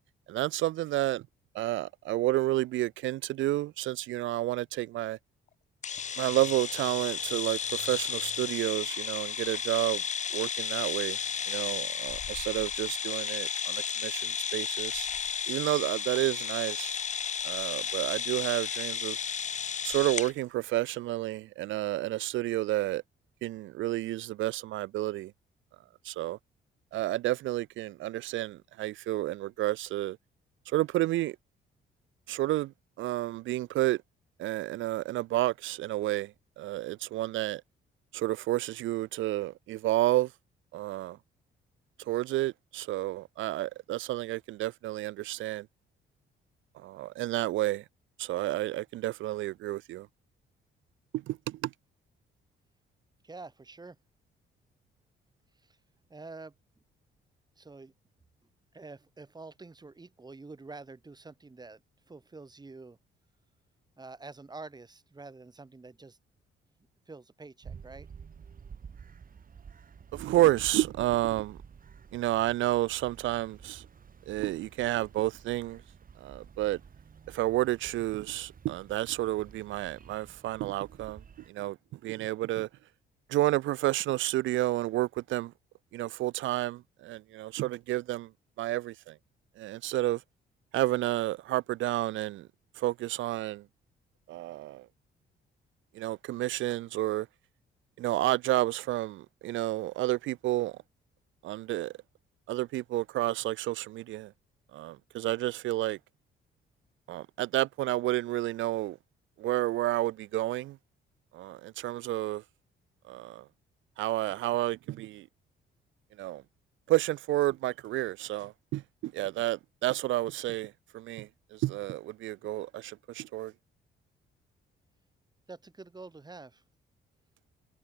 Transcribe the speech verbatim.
and that's something that uh, I wouldn't really be akin to do, since you know I want to take my my level of talent to like professional studios, you know, and get a job working that way, you know, uh, instead of just doing it on a commissions basis. Even though that, that is nice, uh, but I do have dreams of sort of working professionally in a in a studio that can really use the best of my ability. Uh, so uh, I definitely can understand how you feel in regards to sort of putting me sort of um being put uh, in a in a box in a way. Uh, it's one that sort of forces you to evolve uh towards it. So I, I that's something I can definitely understand uh in that way. So I I I can definitely agree with you. Yeah, for sure. Uh, so if if all things were equal, you would rather do something that fulfills you uh, as an artist rather than something that just fills a paycheck, right? Of course, um, you know I know sometimes uh, you can't have both things, uh, but if I were to choose, uh, that sort of would be my my final outcome. You know, being able to join a professional studio and work with them, you know, full time, and you know, sort of give them my everything, and instead of having to harper down and focus on, uh, you know, commissions or you know odd jobs from you know other people on the other people across like social media, because I just feel like um, at that point I wouldn't really know where where I would be going uh, in terms of uh, how I how I could be you know pushing forward my career. So yeah, that that's what I would say for me is the would be a goal I should push toward. That's a good goal to have.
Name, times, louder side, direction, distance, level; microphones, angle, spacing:
voice 1, 0.3-1.2 1.5-5.2 6.2-10.0 10.3-11.2 11.5-15.1 15.5-17.0 17.4-19.2 19.8-23.0 23.4-25.3 26.0-26.4 26.9-30.2 30.7-31.4 32.3-32.7 33.0-34.0 34.4-36.3 36.6-37.6 38.1-40.3 40.7-41.2 42.1-45.6 46.8-47.8 48.2-50.1 51.3-51.4 51.6-51.7 70.1-71.6 72.1-73.8 74.3-75.8 76.2-76.8 77.3-81.2 81.5-81.8 82.0-82.7 83.3-85.5 85.9-88.3 88.6-89.1 89.6-90.2 90.7-92.4 92.8-93.6 94.3-94.8 96.0-97.3 98.0-100.7 101.4-101.9 102.5-104.3 104.7-106.0 107.1-109.0 109.4-110.7 111.3-112.4 113.1-113.4 114.0-115.2 116.2-116.4 116.9-123.5, right 16 dB, 75° right, 0.5 m, -30 dB
sound 1, 5.8-20.3, left 7 dB, 35° left, 0.7 m, -33 dB
voice 2, 53.2-54.0 55.5-55.8 56.1-56.5 57.6-57.9 58.7-63.0 64.0-66.2 67.1-68.1 125.5-126.6, right 3 dB, 20° right, 2.2 m, -47 dB
sound 2, 67.6-81.5, right 6 dB, 45° right, 6.2 m, -51 dB
cardioid pair, 90°, 20 cm